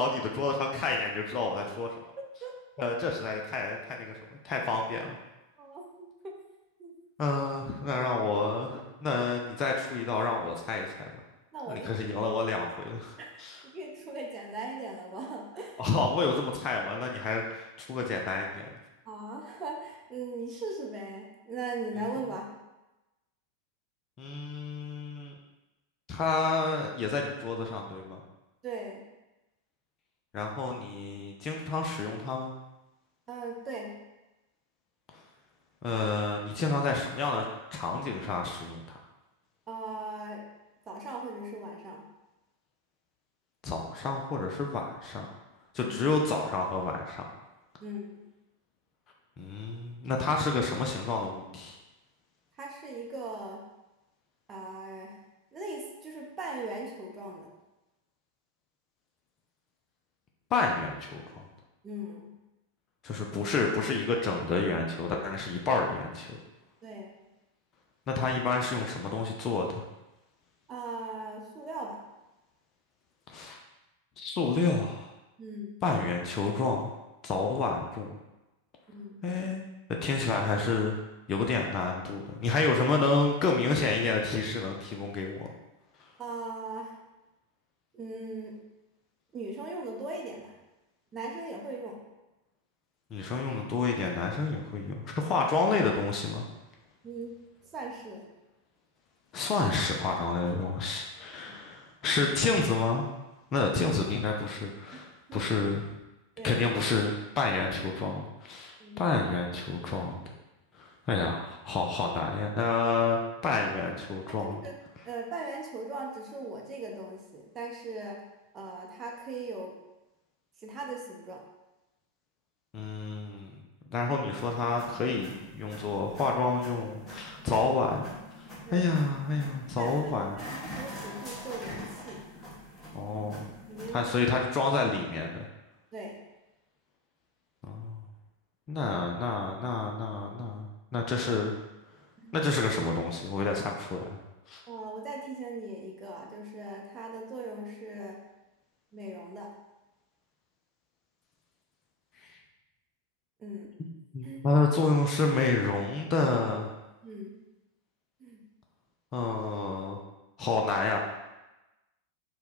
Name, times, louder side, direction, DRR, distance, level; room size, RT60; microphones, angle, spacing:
voice 1, 0.0-1.9 2.8-4.1 4.4-5.2 7.2-10.9 11.7-13.6 15.8-18.7 24.2-25.3 26.1-28.2 30.3-32.5 35.8-37.5 37.7-39.0 43.6-45.3 45.7-47.3 49.4-51.8 60.5-61.4 63.0-66.4 68.1-69.8 73.3-73.6 74.2-75.1 75.8-76.9 77.2-78.1 79.2-79.6 80.0-81.0 81.3-85.5 93.1-96.4 99.3-103.0 103.5-105.8 106.4-110.2 110.8-114.6 122.7-123.5 123.9-128.1 128.4-130.4 132.9-133.4 133.9-135.5 137.6-138.0 138.7-141.5 142.3-144.2 144.5-144.6 154.1-156.7 159.1-160.0 160.4-161.0, left 4 dB, 30° left, 1 dB, 0.5 m, -29 dB
voice 2, 11.5-12.0 13.2-13.3 13.6-15.8 19.1-22.5 28.6-29.0 33.3-34.0 39.7-40.5 40.9-42.0 45.8-46.0 47.8-48.2 52.6-53.7 54.5-55.2 55.5-57.5 61.8-62.3 66.8-67.2 70.7-72.0 75.4-75.8 78.9-79.2 86.2-87.0 87.9-88.6 89.3-90.5 91.1-92.0 97.0-97.4 97.7-98.3 105.3-105.4 106.4-106.6 108.8-109.0 114.4-114.7 115.0-118.2 118.5-119.8 120.6-121.4 128.7-128.9 129.8-132.2 133.7-134.0 135.9-136.2 142.2-142.4 144.7-148.2 148.9-149.5 153.4-153.7 154.2-154.4 157.0-157.3 158.2-158.4, right 2 dB, 25° right, -1 dB, 0.7 m, -39 dB
sound 1, 124.4-134.1, left 1 dB, 10° left, 1.2 m, -44 dB
4.3 x 2.2 x 3.5 m, 0.99 s
figure-of-eight pair, 90°, 0 cm